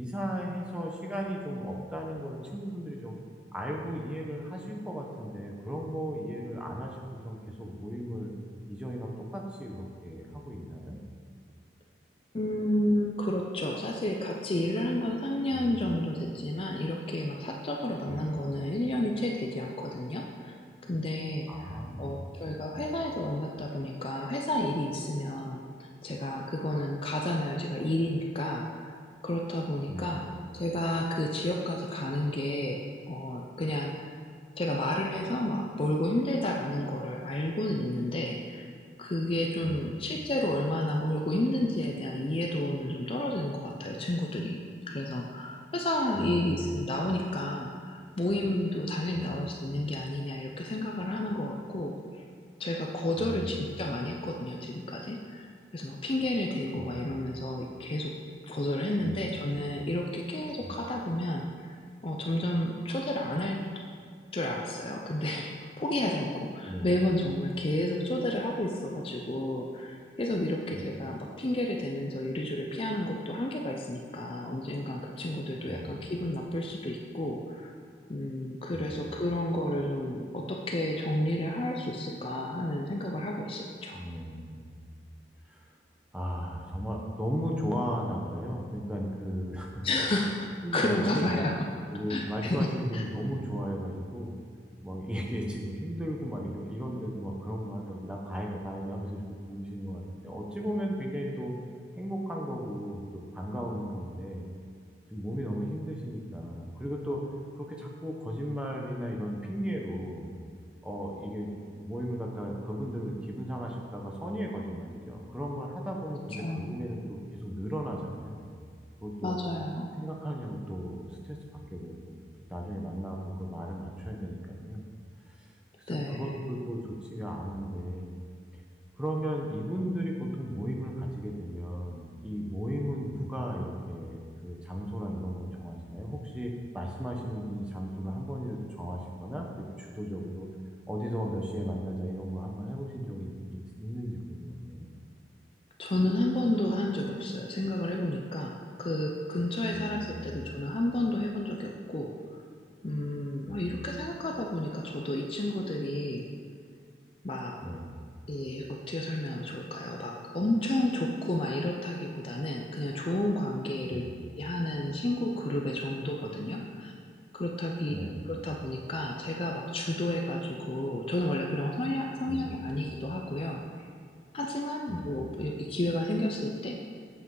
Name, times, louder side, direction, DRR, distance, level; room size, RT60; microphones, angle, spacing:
voice 1, 0.0-3.2 3.5-8.3 8.7-11.0 15.5-15.8 18.1-18.3 21.5-22.4 22.7-22.9 29.9-30.2 39.6-39.9 46.1-46.8 49.1-49.4 53.2-53.7 56.7-57.0 59.0-59.4 60.6-60.7 66.7-66.9 70.7-70.8 75.7-75.9 78.7-79.0 83.9-84.7 85.5-85.7 86.1-89.9 90.6-91.3 91.9-94.4 94.8-101.5 102.0-104.5 105.1-110.3 110.8-118.7 119.0-119.4 120.0-121.4 121.7-122.2 122.5-124.9 125.3-125.5 125.8-128.2 129.0-140.5 140.9-144.9 149.7-150.3 153.5-153.7 157.6-157.9 163.9-164.1 167.9-168.2 172.3-172.6 174.9-175.1, equal, 5° right, -1 dB, 0.8 m, -36 dB
voice 2, 12.3-20.5 20.9-21.7 22.0-28.9 29.2-30.3 30.5-34.1 34.6-38.7 39.0-44.6 44.9-52.2 52.6-58.1 58.5-61.8 62.0-63.8 64.3-77.7 78.1-84.0 89.8-91.6 92.1-92.7 92.9-93.0 116.3-116.7 119.2-119.9 125.9-126.3 145.8-152.4 152.8-156.2 157.2-157.6 158.3-164.1 164.4-166.9 167.3-167.9 168.3-173.6 174.3-176.8, left 1 dB, 30° left, 1 dB, 0.5 m, -31 dB
8.2 x 7.4 x 3.9 m, 2.1 s
head